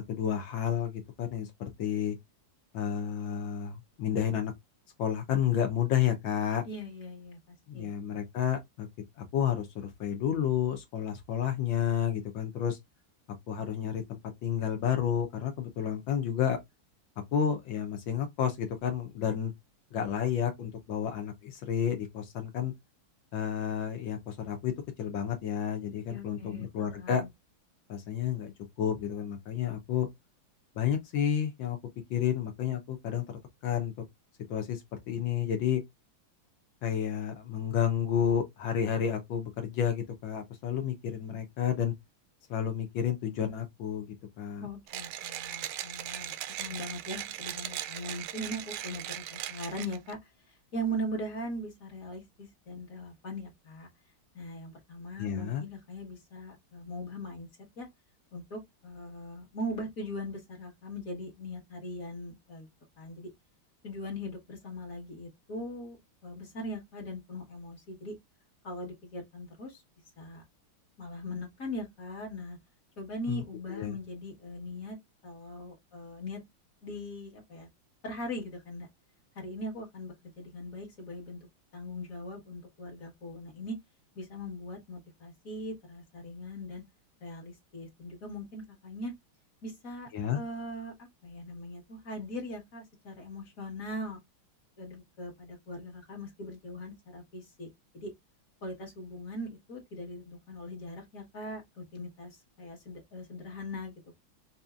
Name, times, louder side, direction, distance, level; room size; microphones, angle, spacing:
voice 1, 0.0-2.2 2.7-4.5 5.0-6.6 7.7-8.9 9.2-12.8 13.5-16.6 17.3-19.5 19.9-22.7 23.3-24.7 25.0-27.2 27.9-28.5 28.8-30.1 30.8-31.8 32.1-33.2 33.6-33.9 34.5-34.8 35.1-35.8 36.8-41.9 42.5-44.1 44.4-44.7 55.2-55.6 73.3-73.4 73.7-74.0 90.1-90.4, left 9 dB, 75° left, 1.6 m, -31 dB
voice 2, 6.6-7.9 26.1-27.3 44.6-53.9 54.3-57.5 57.8-57.9 58.3-62.7 63.0-63.3 63.8-66.0 66.2-68.1 68.6-69.8 70.2-70.4 71.0-72.6 73.0-75.0 75.2-76.4 76.8-77.7 78.0-78.9 79.3-81.5 81.7-83.8 84.1-86.8 87.2-89.1 89.6-90.1 90.3-94.2 94.8-97.7 97.9-98.1 98.6-103.9, equal, 45° left, 1.6 m, -40 dB
Mechanisms, 44.9-50.1, right 12 dB, 85° right, 1.4 m, -39 dB
5.3 x 2.7 x 2.3 m
omnidirectional pair, 2.2 m